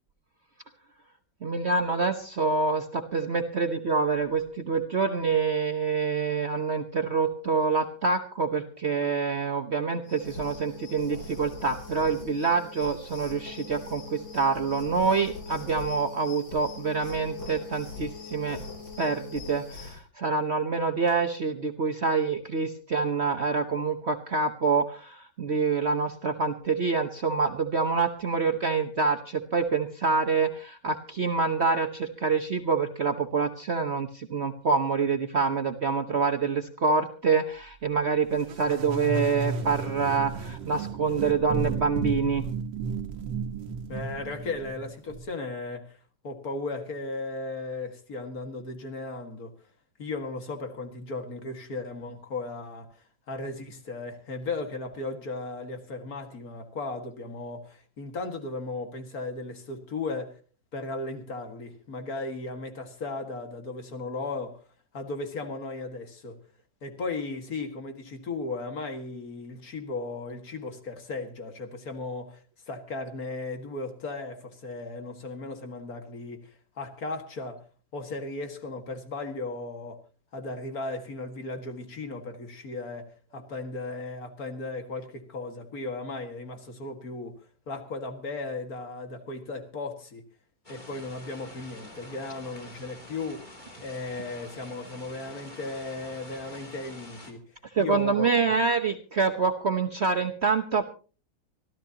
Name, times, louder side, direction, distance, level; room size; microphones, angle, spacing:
voice 1, 1.4-18.6 19.0-42.4 97.7-100.8, right 4 dB, 45° right, 0.9 m, -26 dB
sound 1, 10.0-20.0, left 4 dB, 80° left, 7.6 m, -42 dB
sound 2, 38.4-45.2, right 5 dB, 90° right, 1.9 m, -33 dB
voice 2, 43.9-49.6 50.0-60.4 60.7-64.6 64.9-66.4 66.8-77.6 77.9-80.0 80.3-83.1 83.3-87.4 87.7-90.2 90.7-93.5 93.8-97.4 97.8-98.6, left 3 dB, 50° left, 2.3 m, -36 dB
sound 3, 90.6-97.3, left 1 dB, 25° left, 3.0 m, -47 dB
26.0 x 13.5 x 2.9 m
omnidirectional pair, 2.0 m